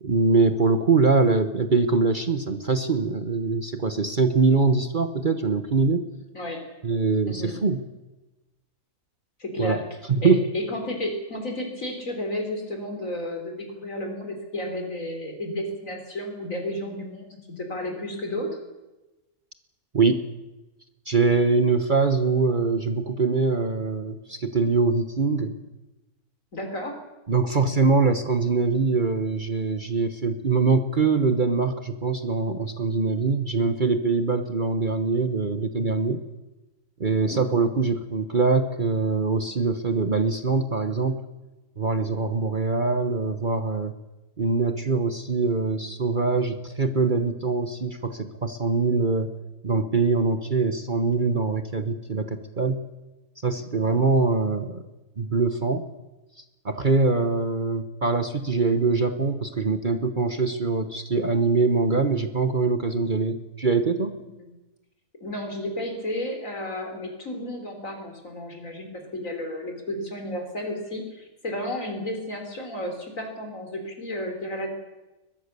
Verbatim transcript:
Mais pour le coup, là, la un pays comme la Chine, ça me fascine. Heu, c'est quoi? C'est cinq mille ans d'histoire peut-être? J'en ai aucune idée. Oui. Et c'est Mmh mh. fou. C'est Voilà. clair. Et et quand tu étais quand tu étais petit, tu rêvais justement de de découvrir le monde, est-ce qu'il y avait des des destinations ou des régions du monde qui te parlaient plus que d'autres? Oui. J'ai une phase où, heu, j'ai beaucoup aimé, heu, tout ce qui était lié aux Vikings. D'accord. Donc forcément la Scandinavie, heu, j'ai j'y ai fait il me manque que le Danemark, je pense, dans en Scandinavie. J'ai même fait les pays baltes l'an dernier, le l'été dernier. Et ça, pour le coup, j'ai pris une claque. Heu, aussi le fait de bah, l'Islande, par exemple, voir les aurores boréales, heu, voir, heu, une nature aussi, heu, sauvage, très peu d'habitants aussi. Je crois que c'est trois cent mille, heu, dans le pays en entier et cent mille dans Reykjavik, qui est la capitale. Ça, c'était vraiment, heu, bluffant. Après, heu, par la suite, j'ai eu le Japon parce que je m'étais un peu penché sur tout ce qui est animé, manga, mais j'ai pas encore eu l'occasion d'y aller. Tu y as été, toi? Mmh mh. Non, j'y ai pas été, heu, mais tout le monde en parle en ce moment, j'imagine, parce qu'il y a le l'exposition universelle aussi. C'est vraiment une destination, heu, super tendance depuis, heu, je dirais la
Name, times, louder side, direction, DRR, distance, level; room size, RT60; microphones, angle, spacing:
voice 1, 0.0-6.1 6.8-7.8 9.6-9.8 10.1-10.4 19.9-20.2 21.1-25.6 27.3-36.2 37.0-41.2 41.8-43.9 44.4-49.3 49.6-52.8 53.4-54.8 55.2-55.8 56.6-64.2, right 4 dB, 35° right, 9 dB, 1.1 m, -23 dB
voice 2, 7.3-7.6 9.4-9.8 10.2-18.5 26.5-27.0 37.0-37.4 53.6-53.9 64.2-64.5 65.2-74.7, left 1 dB, 60° left, 4 dB, 4.4 m, -32 dB
22.0 x 21.5 x 6.9 m, 1.1 s
omnidirectional pair, 1.6 m